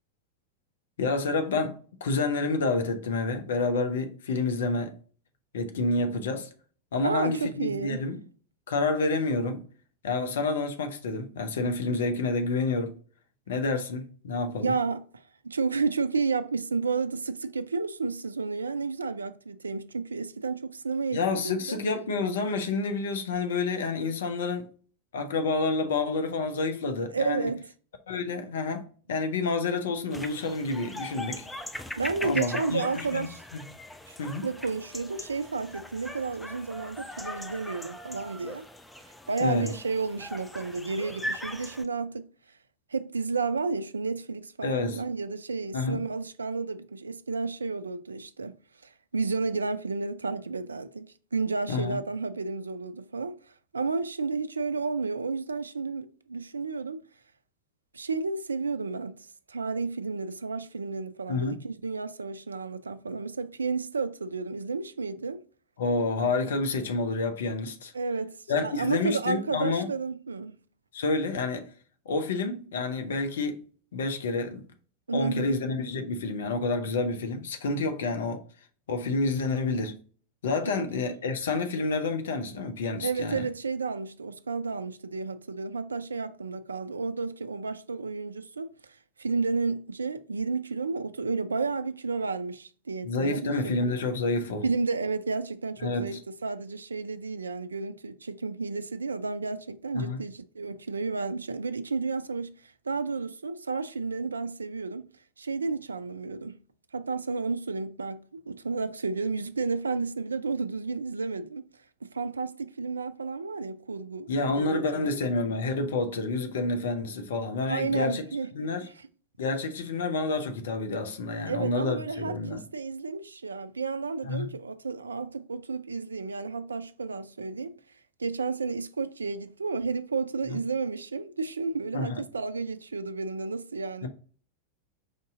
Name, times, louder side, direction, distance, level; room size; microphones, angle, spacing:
voice 1, 1.0-5.0 5.5-6.5 6.9-8.2 8.7-9.6 10.0-13.0 13.5-14.7 21.1-24.7 25.1-27.5 28.1-31.5 32.2-33.6 34.2-34.5 39.4-39.7 44.6-45.0 45.7-46.0 51.7-52.0 61.3-61.6 65.8-67.9 68.5-69.9 70.9-71.7 72.1-73.6 73.9-74.6 75.1-78.4 78.9-80.0 80.4-83.4 93.0-94.6 95.8-96.2 99.9-100.2 114.3-118.2 118.5-118.9 119.4-122.6 124.2-124.5 130.5-130.6 131.9-132.2 134.0-134.1, left 3 dB, 60° left, 0.6 m, -29 dB
voice 2, 7.0-8.1 14.6-21.8 27.1-27.7 32.0-33.4 34.1-34.2 34.4-38.7 39.3-42.3 42.9-48.6 49.1-53.4 53.7-57.0 57.9-65.4 67.9-68.4 68.6-70.5 75.1-75.6 80.7-80.9 83.0-88.7 89.2-93.8 94.6-102.6 102.9-105.1 105.4-106.6 106.9-111.7 112.0-115.1 117.7-118.5 119.0-119.1 121.4-127.8 128.2-134.1, right 4 dB, 75° right, 0.3 m, -31 dB
sound 1, 30.1-41.8, left 1 dB, 5° left, 0.4 m, -40 dB
5.1 x 2.7 x 3.4 m
figure-of-eight pair, 90°, 0 cm